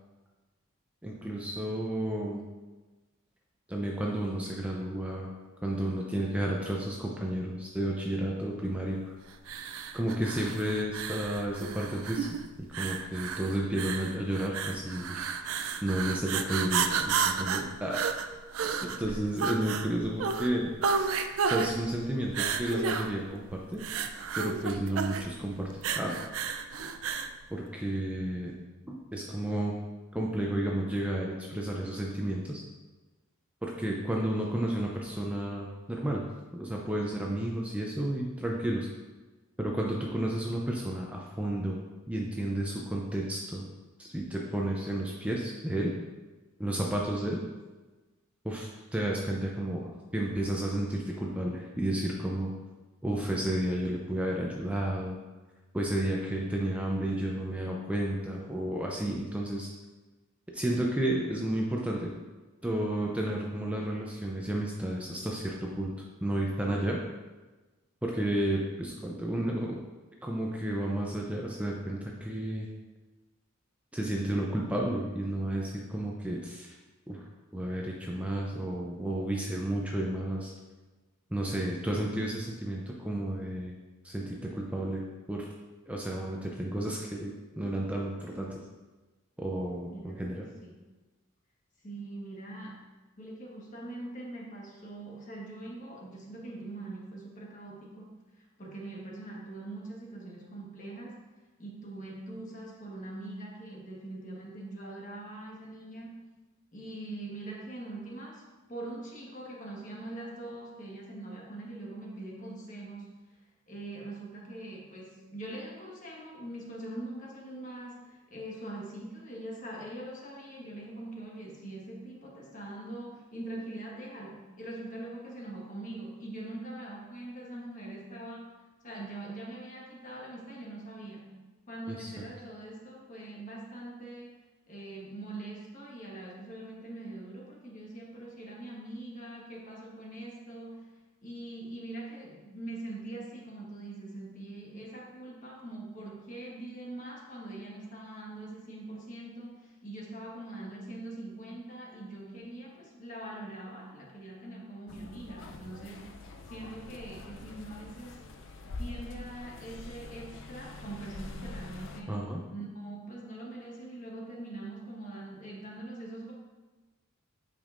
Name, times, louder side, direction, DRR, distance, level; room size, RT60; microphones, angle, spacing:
voice 1, 1.0-2.4 3.7-5.3 5.6-9.0 9.9-12.3 12.8-15.5 15.8-18.1 18.8-20.7 21.5-23.8 24.4-26.2 27.5-28.5 28.9-29.8 30.1-32.6 33.6-36.2 36.5-38.9 39.6-41.8 42.1-43.6 44.0-45.9 46.6-47.4 48.4-52.5 53.0-55.2 55.7-59.7 60.5-62.1 62.6-67.0 68.0-69.8 70.2-72.7 73.9-76.7 77.1-77.2 77.5-80.5 81.3-83.7 84.0-85.0 85.3-85.5 85.9-88.6 89.4-90.5 131.9-132.1 162.1-162.4, right 1 dB, 5° right, -2 dB, 0.5 m, -32 dB
sound 1, 9.4-27.4, right 6 dB, 85° right, 0.4 m, -32 dB
voice 2, 28.2-28.8 89.9-90.8 91.8-92.8 93.2-101.2 101.6-106.2 106.7-108.4 108.7-113.2 113.7-128.5 128.8-131.4 131.7-134.3 134.7-140.9 141.2-156.2 156.5-158.2 158.6-162.2 162.5-166.3, right 2 dB, 40° left, -2 dB, 1.3 m, -43 dB
sound 2, 154.9-162.0, left 2 dB, 65° left, 0.6 m, -44 dB
8.2 x 5.2 x 2.5 m, 1.2 s
head